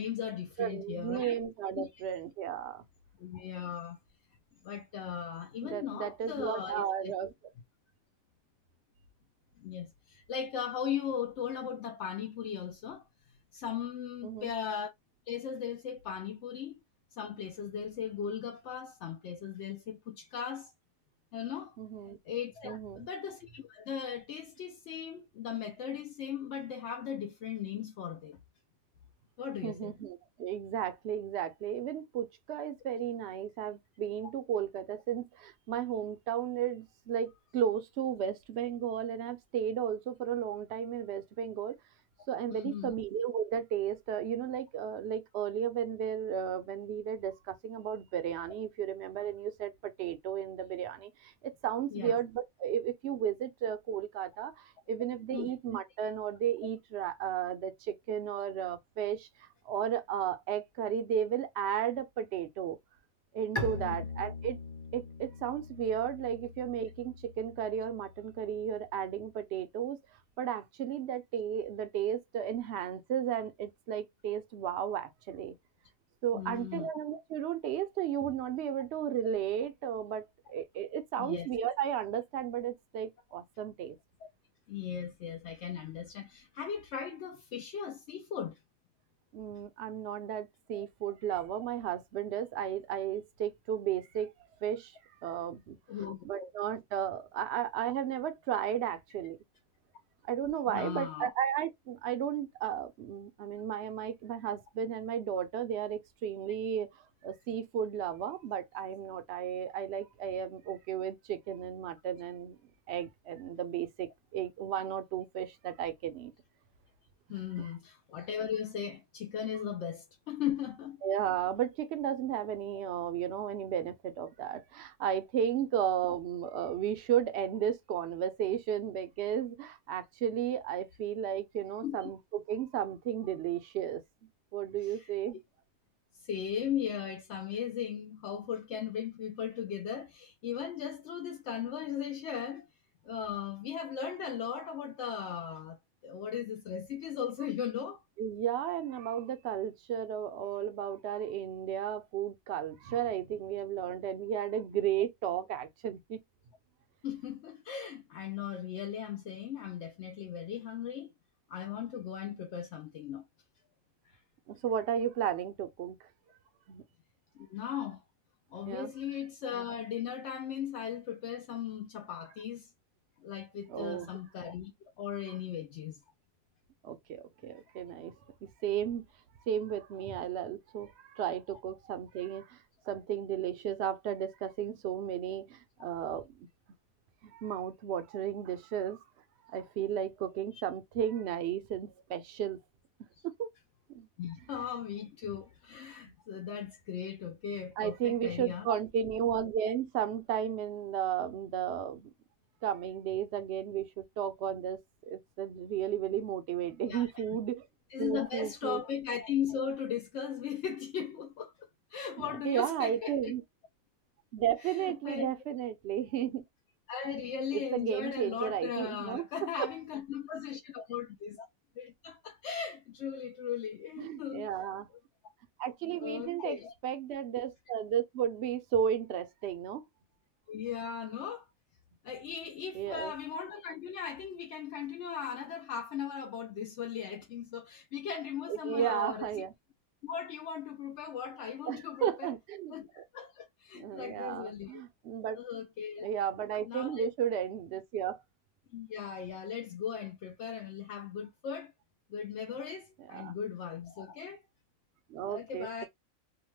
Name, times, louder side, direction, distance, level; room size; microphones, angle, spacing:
voice 1, 0.0-1.4 1.8-1.9 3.2-4.0 4.6-7.1 9.6-13.0 13.5-14.9 15.3-16.8 17.2-20.7 21.3-21.8 22.2-28.4 29.4-29.9 42.5-42.9 51.9-52.1 55.3-55.5 63.8-64.0 76.3-76.9 81.2-81.5 84.2-84.3 84.7-88.6 90.7-90.9 95.9-96.5 100.7-101.3 117.3-121.0 131.8-132.1 134.8-135.1 136.1-142.7 143.0-148.0 157.0-161.1 161.5-163.3 167.4-168.0 168.5-172.7 173.2-176.0 194.2-198.8 206.9-207.2 207.9-211.5 211.9-213.3 214.6-215.3 216.9-221.5 221.8-224.5 225.8-226.7 230.5-231.4 232.0-239.3 240.0-242.3 242.7-244.8 245.3-246.1 246.6-247.1 248.7-251.7 252.1-254.4 255.3-255.8, left 8 dB, 65° left, 0.8 m, -38 dB
voice 2, 0.6-2.8 5.6-7.3 14.2-14.5 21.8-22.2 22.6-23.0 29.6-41.8 42.3-62.8 63.3-64.6 64.9-70.0 70.4-75.5 76.2-84.0 89.3-94.3 94.6-95.0 95.2-95.8 96.2-99.4 100.3-112.6 112.9-116.3 117.6-117.7 121.0-134.0 134.5-135.4 148.2-156.2 164.5-166.1 166.7-166.8 168.7-168.9 173.7-174.1 176.8-178.1 178.6-179.1 179.5-182.6 182.9-186.3 187.2-189.0 189.4-192.6 193.2-193.5 193.9-194.1 196.0-196.1 197.8-202.1 202.6-207.7 208.0-208.8 212.2-213.4 214.3-216.4 217.5-219.3 219.6-219.7 224.0-224.9 225.6-226.6 226.8-229.8 232.7-233.1 238.5-239.5 241.7-243.0 243.7-245.4 246.0-248.2 253.1-253.3 255.1-255.8, right 9 dB, 65° right, 0.7 m, -34 dB
Bowed string instrument, 63.6-69.1, left 3 dB, 25° left, 0.9 m, -42 dB
2.8 x 2.1 x 3.0 m
omnidirectional pair, 1.4 m